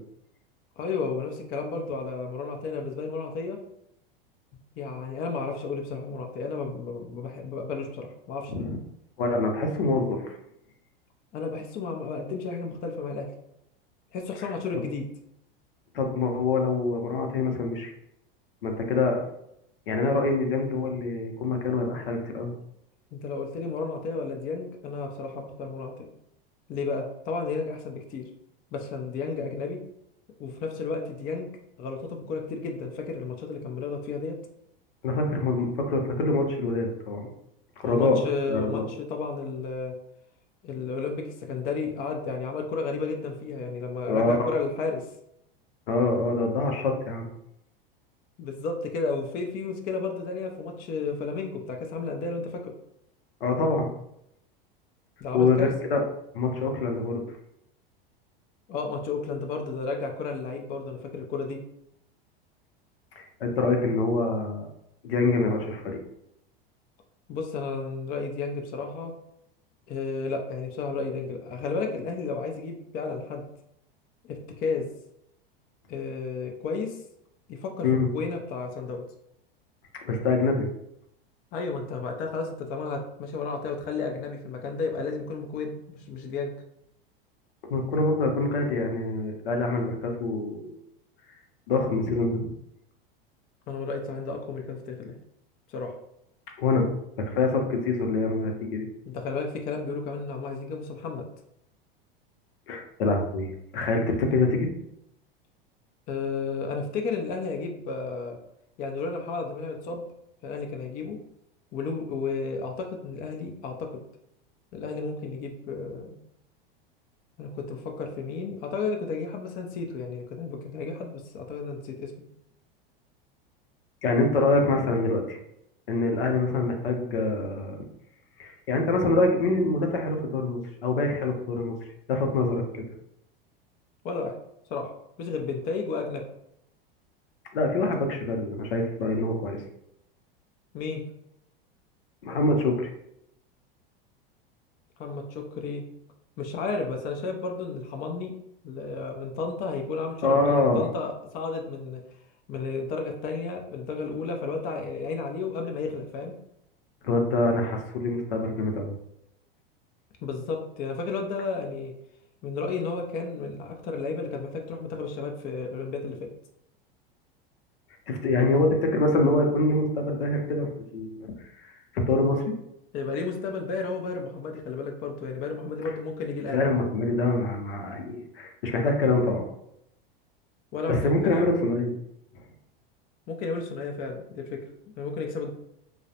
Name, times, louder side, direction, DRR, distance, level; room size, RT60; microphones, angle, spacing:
voice 1, 0.8-3.6 4.8-8.7 11.3-13.3 14.1-15.1 23.1-26.1 26.7-28.2 28.7-29.8 30.4-31.5 31.8-34.4 37.8-39.9 40.6-45.1 48.4-52.7 55.2-55.7 58.7-61.6 67.3-69.1 69.9-73.4 74.2-74.9 75.9-77.0 77.5-79.1 81.5-86.5 93.7-95.1 95.7-95.9 99.1-101.2 106.1-108.4 108.8-110.0 110.4-111.2 111.7-113.9 114.7-116.1 117.4-122.1 134.0-134.3 134.7-134.9 135.2-136.2 140.7-141.0 145.0-145.8 146.4-148.3 148.6-152.0 152.5-156.3 160.2-161.9 162.4-166.3 172.9-176.6 180.7-181.0 181.2-181.6 183.3-184.6 185.0-185.5, left 4 dB, 30° left, 3 dB, 0.4 m, -32 dB
voice 2, 9.2-10.4 15.9-17.9 18.6-19.2 19.9-22.5 35.0-37.3 37.8-38.2 38.5-38.9 44.1-44.6 45.9-47.3 53.4-53.9 55.3-56.0 56.3-57.2 63.2-64.7 65.0-66.0 77.8-78.1 80.0-80.7 87.7-90.8 91.7-92.5 96.6-96.9 97.2-98.9 102.7-104.7 124.0-125.4 125.9-127.8 128.4-131.8 132.1-132.6 137.5-139.6 142.2-142.9 150.2-150.9 157.0-158.9 168.1-171.3 171.6-171.8 172.1-172.4 176.5-179.5 180.9-181.9, left 3 dB, 75° left, 3 dB, 0.6 m, -25 dB
2.3 x 2.0 x 2.7 m, 0.77 s
hypercardioid pair, 95°, 29 cm